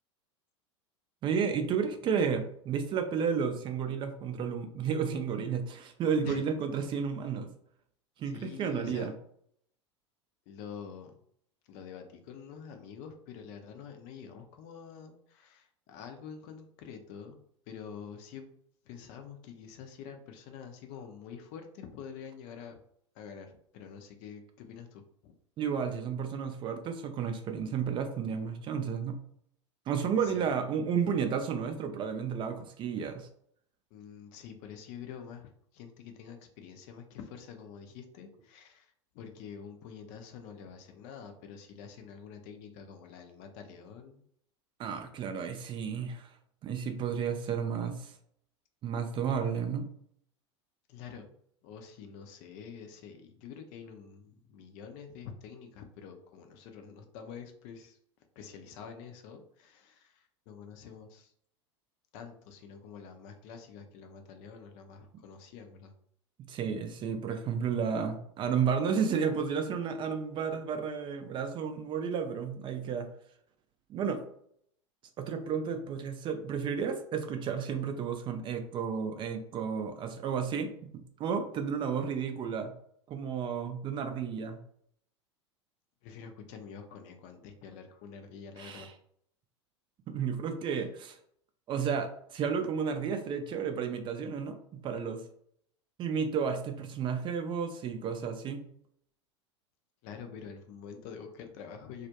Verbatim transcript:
Oye, ¿y tú crees que viste la pelea de los cien gorilas contra los... Digo cien gorilas, lo del gorilas contra cien humanos? ¿Quién crees que Sí, o sea, ganaría? lo, lo debatí con unos amigos, pero la verdad no, no llegamos como a, a algo en concreto, pero sí pensábamos que quizás si eran personas así como muy fuertes podrían llegar a, a ganar, pero no sé qué, qué opinas tú. Igual, si son personas fuertes o con experiencia en peleas tendrían más chances, ¿no? O son Sí, gorila, un, un puñetazo nuestro probablemente le haga cosquillas. mm, sí, por eso yo creo más gente que tenga experiencia más que fuerza, como dijiste, porque un puñetazo no le va a hacer nada, pero si le hacen alguna técnica como la del mata león, Ah, claro, ahí sí. Ahí sí podría ser más, más doable, ¿no? claro, o si no sé, ese- yo creo que hay un- millones de técnicas, pero como nosotros no estamos espe- especializados en eso, no conocemos tanto, sino como las más clásicas que la mata león o las más conocidas, en verdad. Sí, sí, por ejemplo, la armbar, no sé si sería posible hacer una armbar barra de brazo un gorila, pero ahí queda. Bueno, otra pregunta podría ser, ¿preferirías escuchar siempre tu voz con eco, eco, as- algo así? ¿O tener una voz ridícula, como de una ardilla? Prefiero escuchar mi voz con eco antes que hablar con una ardilla, la verdad. Yo creo que, o sea, si hablo como una ardilla estaría chévere para imitaciones, ¿no? Para los... Imito a este personaje de voz y cosas así. Claro, pero en el momento de buscar trabajo yo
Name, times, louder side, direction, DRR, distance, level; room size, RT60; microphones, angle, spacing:
voice 1, 1.2-7.5 8.2-9.1 25.6-29.2 29.9-33.3 44.8-46.3 46.6-48.1 48.8-49.9 66.5-73.1 73.9-74.2 75.2-80.7 81.2-82.7 83.1-84.6 88.6-88.9 90.1-91.2 91.7-95.2 96.0-98.6, right 6 dB, 35° right, 6 dB, 0.4 m, -32 dB
voice 2, 8.2-9.1 10.5-11.1 11.7-17.4 17.7-18.5 18.9-22.8 23.1-25.3 30.2-30.3 33.9-44.2 50.9-51.3 51.6-58.0 58.4-61.3 62.1-65.9 86.0-88.9 90.8-90.9 100.0-102.1, left 7 dB, 50° left, 5 dB, 0.5 m, -47 dB
2.3 x 2.1 x 2.8 m, 0.67 s
hypercardioid pair, 90°, 15 cm